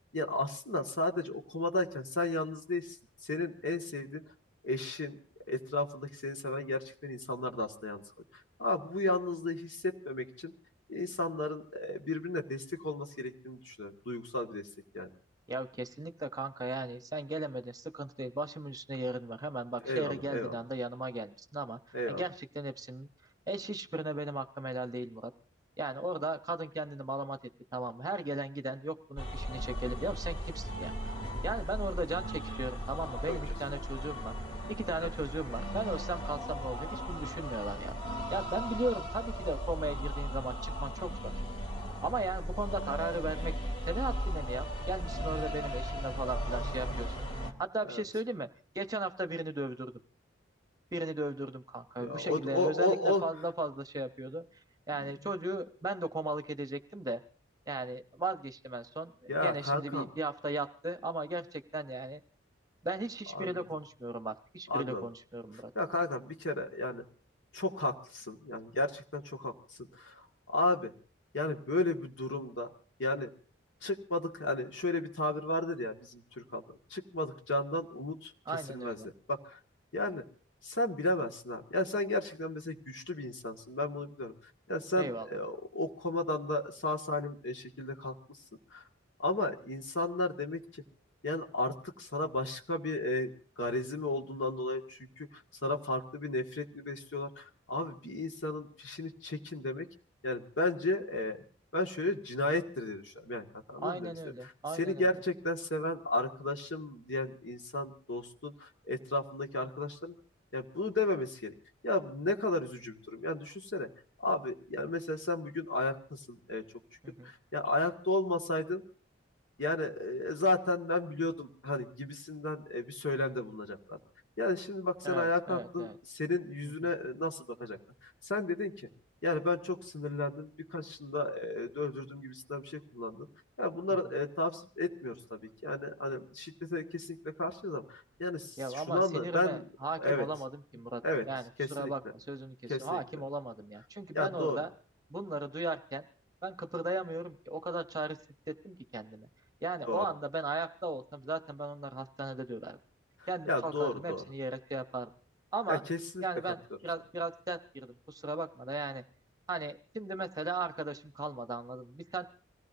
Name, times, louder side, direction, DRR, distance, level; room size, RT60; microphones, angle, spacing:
voice 1, 0.1-3.0 3.2-4.2 4.6-5.2 5.5-8.0 8.3-10.5 10.9-14.7 14.9-15.1 19.8-20.6 21.9-22.2 33.3-33.4 35.0-35.1 47.9-48.0 52.0-53.2 54.9-55.1 59.3-60.1 63.3-63.6 64.7-65.1 65.8-67.0 67.5-69.5 69.9-70.9 71.3-72.7 73.0-73.3 73.8-78.3 78.7-79.0 79.3-79.6 79.9-80.2 80.6-84.3 84.7-88.1 88.7-88.8 89.2-90.8 91.2-99.9 100.2-101.4 101.7-104.1 104.7-110.2 110.5-111.5 111.8-113.9 114.2-116.6 117.2-118.8 119.6-124.0 124.4-128.9 129.2-133.3 133.6-139.7 140.0-140.3 141.0-141.2 141.6-141.9 142.7-143.0 144.1-144.6 149.9-150.0 153.2-154.2 155.7-156.2, left 2 dB, 75° left, 3 dB, 2.0 m, -33 dB
voice 2, 15.5-23.1 23.5-25.3 25.8-27.4 27.7-31.2 31.4-34.4 34.7-37.9 38.3-41.4 42.0-43.5 43.9-48.5 48.7-49.9 50.9-54.6 54.9-57.2 57.7-62.2 62.8-65.7 78.5-79.1 85.0-85.3 103.8-105.1 117.0-117.3 125.0-126.0 138.6-144.7 145.1-146.1 146.4-148.2 148.5-149.3 149.6-152.8 153.3-155.1 155.5-155.8 156.2-159.0 159.5-162.3, right 2 dB, 20° right, 9 dB, 0.9 m, -37 dB
sound 1, 29.2-47.5, equal, 30° left, 2.4 m, -37 dB
26.0 x 18.0 x 2.7 m, 0.40 s
head